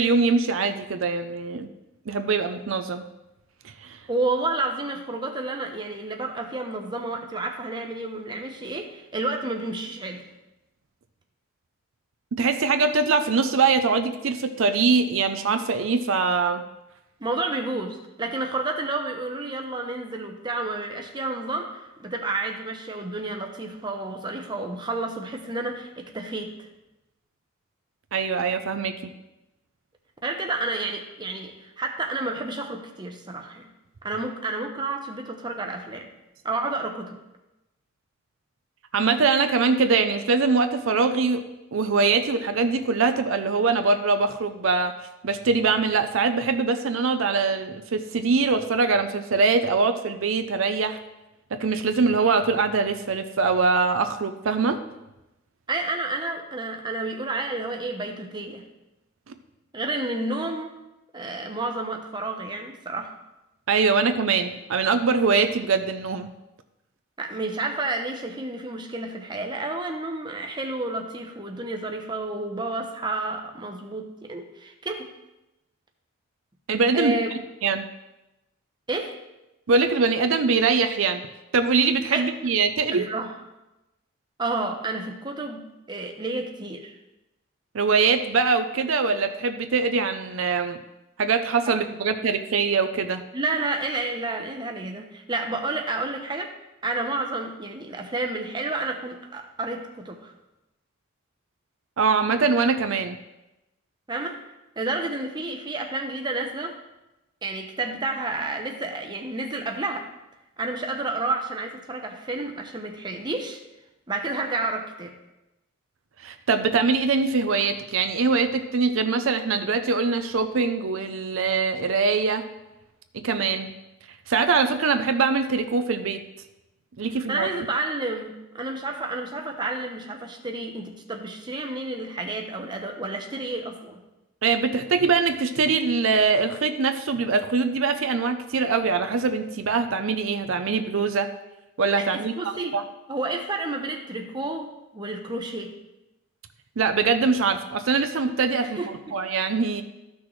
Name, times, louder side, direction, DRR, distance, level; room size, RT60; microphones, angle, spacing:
voice 1, 0.0-1.7 2.1-3.0 3.6-4.0 12.3-16.6 28.1-29.1 38.9-41.4 41.7-44.9 45.2-51.0 51.5-54.8 63.7-66.3 76.7-77.1 77.6-77.8 79.7-81.2 81.5-83.1 87.7-90.8 91.2-93.2 102.0-103.2 116.2-122.4 123.1-123.7 124.3-126.2 127.0-127.5 134.4-141.3 141.8-142.3 142.7-142.8 146.8-148.8 149.1-149.8, right 4 dB, 70° right, 8 dB, 0.5 m, -23 dB
voice 2, 4.1-10.3 17.2-26.7 30.2-33.7 34.0-36.1 36.4-37.2 55.7-58.6 59.7-60.7 61.1-63.1 67.2-75.1 76.9-77.3 78.9-79.1 82.1-82.3 82.9-83.3 84.4-86.9 93.3-96.5 96.8-100.3 104.1-104.4 104.8-106.8 107.4-110.1 110.6-113.6 114.1-115.1 127.1-134.0 142.0-142.8 143.1-145.7 148.6-149.2, right 2 dB, 20° right, 3 dB, 0.8 m, -30 dB
13.5 x 6.2 x 3.2 m, 0.97 s
head